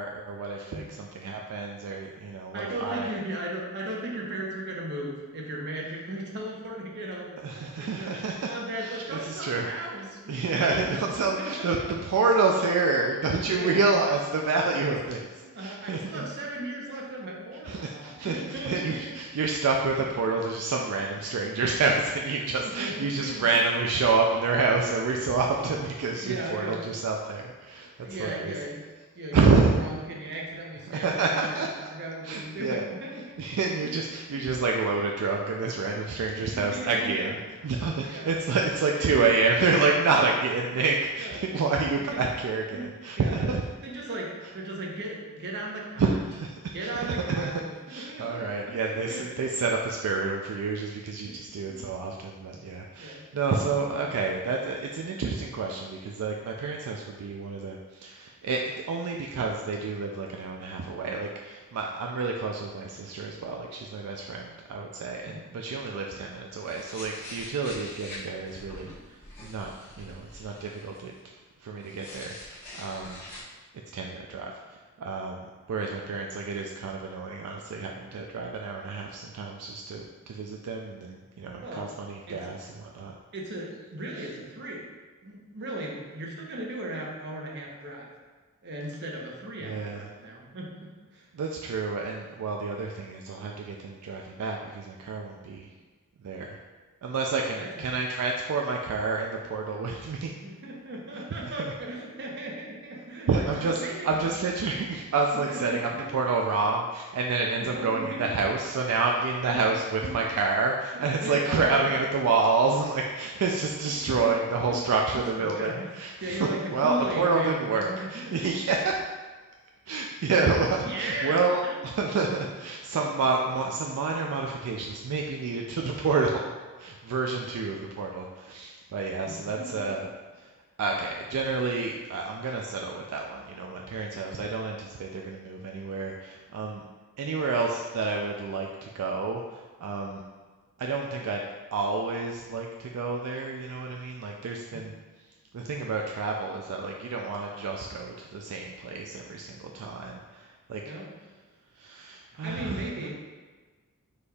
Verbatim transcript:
or what if like something happens, or you know, I what if don't think I? your I don't I don't think your parents are gonna move if you're magically teleporting. You know, just be like, "Come on, Dad, let's go This is sell true. our house." Yeah, don't tell the, the portal's here. Don't you realize the value of Uh, I still have seven years left on my portal. this? You're stuck with a portal. There's just some random stranger's house, and you just you just randomly show up in their house every so often because you Yeah, portaled yeah, yourself there. That's yeah, hilarious. yeah, yeah. You drunk and you accidentally start and you forgot what you were Yeah. doing. And you're just you're just like loaded drunk in this random stranger's house again. Yeah, It's like it's like two a m. They're like, not again, Nick. yeah, Why are you back here again? yeah. They just like they're just like get get on the couch, get on the couch. All right. Yeah, they s- they set up a spare room for you just because you just do it so often. But yeah. Yeah, No, so okay, that it's an interesting question because like my parents' house would be one of the it only because they do live like an hour and a half away. Like my, I'm really close with my sister as well. Like she's my best friend, I would say, and but she only lives ten minutes away. So like the utility of getting there is really not, you know, it's not difficult to, for me to get there. Um, it's ten minute drive. Um, whereas my parents, like it is kind of annoying, honestly, having to drive an hour and a half sometimes just to, to visit them, and then you know it well, costs money, it's gas and whatnot. it's a really it's a three. Really, you're still gonna do an hour, hour and a half drive instead of a three hour Yeah. drive now. That's true, and well, the other thing is I'll have to get them driving back because my car won't be there. Unless I can, That's can I transport my car in the portal with me? I'm It's just, I'm rotating. just picturing us like setting up the portal wrong, and then it ends up going in the house. So now I'm in the house with my car, and it's like crowding into the walls, and like it's just destroying the whole structure of the Yeah, building. yeah, you're like the Well, the Kool-Aid portal didn't work. man. Yeah. Yeah, well, Yeah. well, some mod, mo- some minor modifications may be needed to the portal, version two of the portal. But yeah, so that's uh okay. Generally, I- I'm gonna settle with that one. You know, my parents' house. I don't anticipate they're gonna move anywhere. Um, anywhere else that I would like to go. Um, I don't think I'd always like to go there. You know what I mean? Like, there's been the thing about travel is that like you don't want to just go to the same place every single time. Like, No, I mean maybe.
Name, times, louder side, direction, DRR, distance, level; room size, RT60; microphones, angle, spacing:
voice 1, 0.0-3.1 7.4-8.5 8.8-9.6 10.3-15.2 15.6-16.2 17.6-28.5 29.3-29.8 30.9-31.9 32.2-32.9 33.4-43.6 46.0-47.5 47.9-69.2 69.4-71.1 71.6-73.5 73.9-83.2 84.2-84.3 89.6-90.0 91.3-95.7 96.2-96.6 97.0-100.4 101.1-101.7 103.3-119.0 119.9-126.4 126.8-130.1 130.4-130.5 130.8-136.8 137.2-140.2 140.8-141.4 141.7-144.9 145.5-150.8 151.8-153.1, right 4 dB, 75° right, 1 dB, 0.4 m, -28 dB
voice 2, 2.5-8.1 8.5-11.9 13.4-13.9 15.5-19.1 22.6-23.5 25.3-26.8 27.8-28.8 29.1-31.1 31.3-33.4 33.8-33.9 34.3-34.4 36.3-37.6 37.8-38.3 39.0-39.3 41.2-41.6 42.1-42.3 42.7-42.9 43.2-43.5 43.8-46.0 46.7-48.7 49.1-49.5 51.2-51.4 51.7-51.9 52.5-53.2 65.2-65.5 81.4-81.9 82.3-82.4 83.3-84.8 85.2-88.1 88.6-91.3 97.4-97.7 100.2-104.1 105.5-106.1 107.6-108.3 109.5-109.6 110.0-110.2 111.2-111.9 113.9-114.3 114.6-114.8 115.1-115.9 116.2-118.3 120.7-121.8 127.3-127.7 129.2-129.9 144.7-144.8 150.8-151.1 152.3-153.1, right 1 dB, 50° right, -2 dB, 0.9 m, -37 dB
sound 1, 66.3-71.2 71.8-73.4, left 1 dB, 10° left, 1.2 m, -44 dB
4.9 x 4.2 x 2.3 m, 1.4 s
head